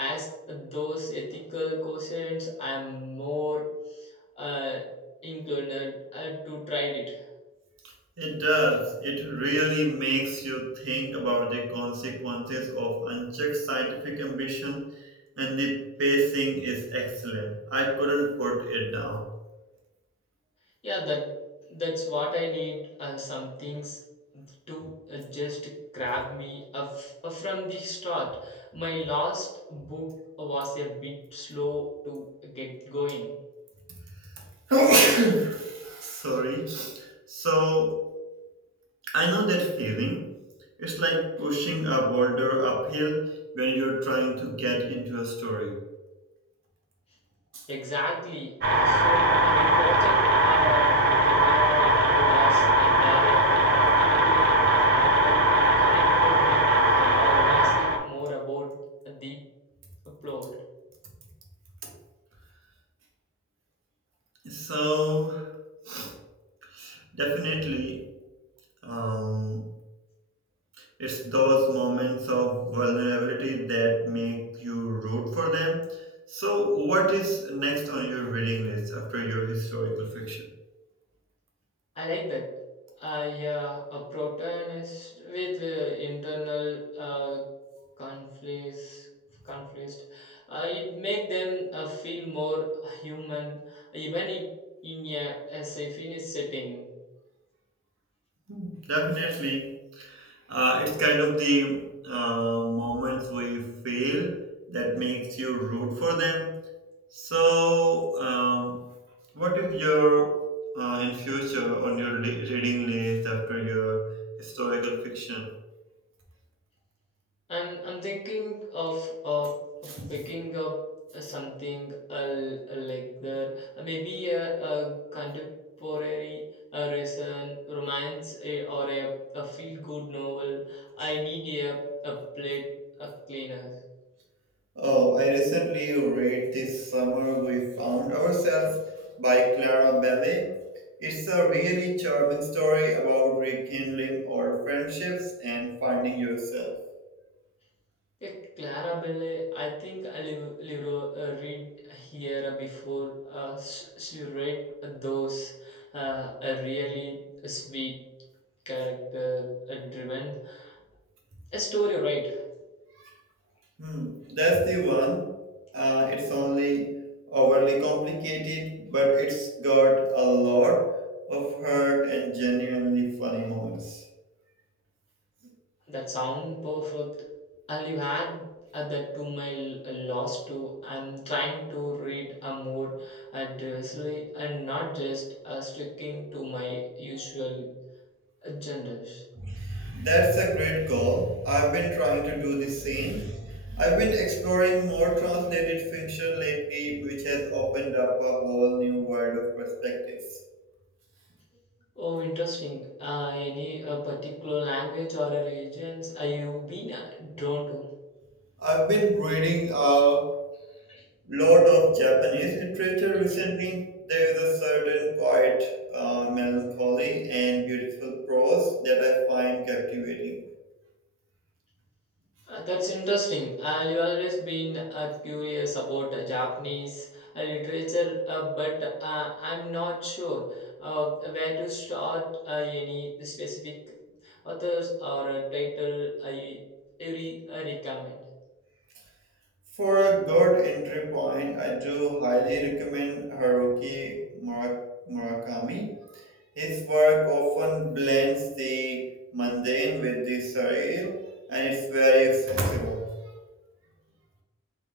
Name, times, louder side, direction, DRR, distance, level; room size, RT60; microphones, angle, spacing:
voice 1, 0.0-4.9 5.2-7.3 20.8-21.3 21.7-24.0 24.3-33.3 47.7-58.8 59.0-59.4 60.1-60.6 81.9-82.5 83.0-87.5 88.0-89.1 89.4-94.5 94.8-96.9 117.5-120.8 121.1-125.5 125.8-126.4 126.7-132.7 133.0-133.8 148.2-158.0 158.7-160.8 161.5-162.4 175.9-177.3 177.7-178.5 178.7-187.7 188.4-189.2 193.1-193.2 202.0-207.9 210.9-211.0 213.3-213.4 222.5-233.9 234.2-236.6 237.0-238.2, left 1 dB, 30° left, -3 dB, 0.9 m, -33 dB
voice 2, 8.2-14.8 15.4-19.2 34.7-38.0 39.1-40.3 40.8-45.7 47.5-47.6 64.4-65.5 65.9-66.1 66.7-68.1 68.8-69.6 71.0-75.9 76.3-80.4 98.5-104.4 104.7-106.5 107.1-108.8 109.3-110.4 110.7-114.1 114.4-115.5 119.9-120.1 134.8-138.9 139.2-140.5 141.0-146.8 163.8-165.3 165.7-170.9 171.3-174.0 189.4-200.2 208.6-210.3 211.3-213.8 214.1-220.4 239.8-244.8 245.1-245.9 246.6-249.0 249.3-251.1 251.5-253.1, right 1 dB, 75° right, 0 dB, 1.0 m, -26 dB
sound 1, 48.6-58.0, right 1 dB, 50° right, 0.6 m, -20 dB
3.8 x 3.1 x 3.4 m, 1.1 s
head